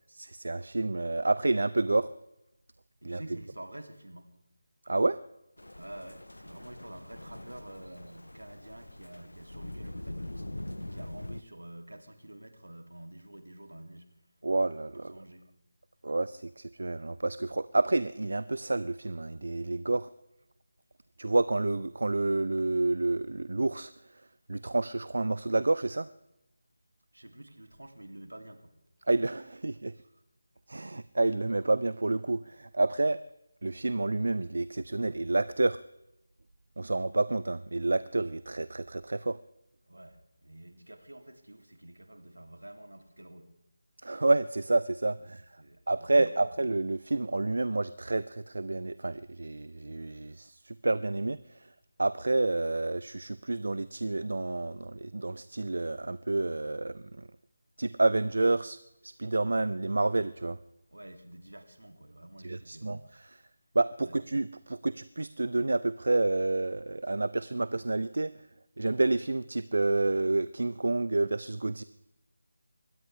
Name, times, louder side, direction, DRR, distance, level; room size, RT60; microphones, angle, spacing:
voice 1, 0.2-2.1 3.0-3.2 4.9-5.2 14.4-15.1 16.0-20.1 21.2-23.9 24.5-26.1 29.1-29.9 30.7-33.2 33.6-35.8 36.8-39.4 44.0-45.4 45.9-51.7 52.0-57.3 57.8-58.8 59.0-60.6 62.4-63.4 63.7-68.3 68.8-71.8, right 2 dB, 65° right, 16 dB, 0.6 m, -29 dB
voice 2, 3.0-4.3 5.7-14.1 14.9-15.5 27.1-28.7 29.9-30.2 39.9-43.5 45.6-46.4 60.9-63.0 64.0-64.2, right 1 dB, 80° right, 7 dB, 2.5 m, -48 dB
sound 1, 5.6-11.4, left 1 dB, 80° left, 0.7 m, -43 dB
22.5 x 17.0 x 3.2 m, 0.88 s
figure-of-eight pair, 160°, 0 cm